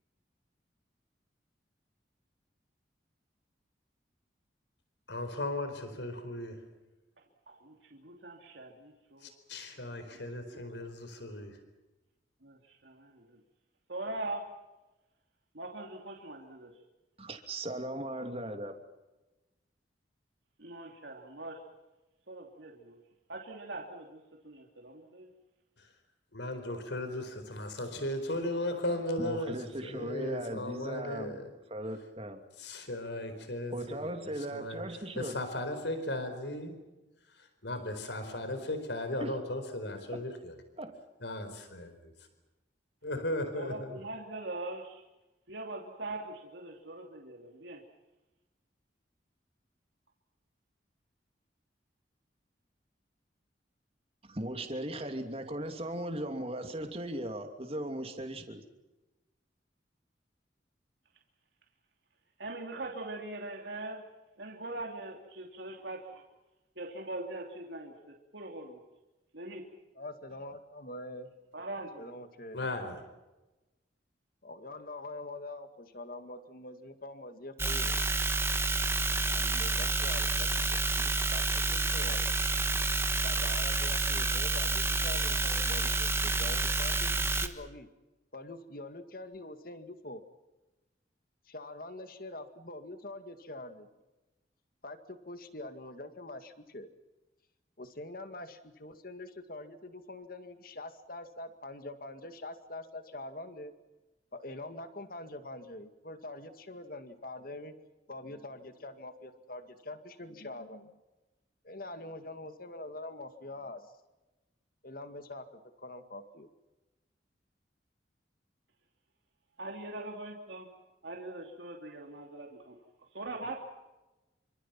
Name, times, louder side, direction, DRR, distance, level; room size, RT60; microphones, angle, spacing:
voice 1, 5.1-6.6 9.2-11.6 25.8-25.9 26.3-31.5 32.6-36.7 37.3-40.5 41.2-42.1 43.0-43.9 72.5-73.0, left 1 dB, 75° left, 8 dB, 4.4 m, -37 dB
voice 2, 7.2-9.3 10.1-10.6 12.4-13.4 13.9-14.5 15.5-16.7 20.6-21.6 22.3-23.0 23.3-25.3 43.6-45.0 45.5-47.8 62.4-64.0 64.4-66.2 66.8-68.8 69.3-69.7 71.5-72.1 119.6-120.7 121.0-122.8 123.1-123.7, right 2 dB, 80° right, 1 dB, 3.0 m, -42 dB
voice 3, 17.2-18.7 29.2-31.4 31.7-32.4 33.7-35.4 39.2-39.4 40.1-40.2 40.8-41.0 54.2-58.6, right 1 dB, 35° right, 6 dB, 2.9 m, -38 dB
voice 4, 70.0-71.3 72.0-72.7 74.4-78.1 79.2-82.3 83.2-87.9 88.3-90.2 91.5-93.9 94.8-96.9 97.8-103.7 104.3-107.7 108.1-111.0 111.6-113.9 114.8-116.5, left 2 dB, 50° left, 9 dB, 2.1 m, -44 dB
sound 1, 77.6-87.5, right 3 dB, 15° right, 1.5 m, -29 dB
28.0 x 25.5 x 5.9 m, 1.1 s
head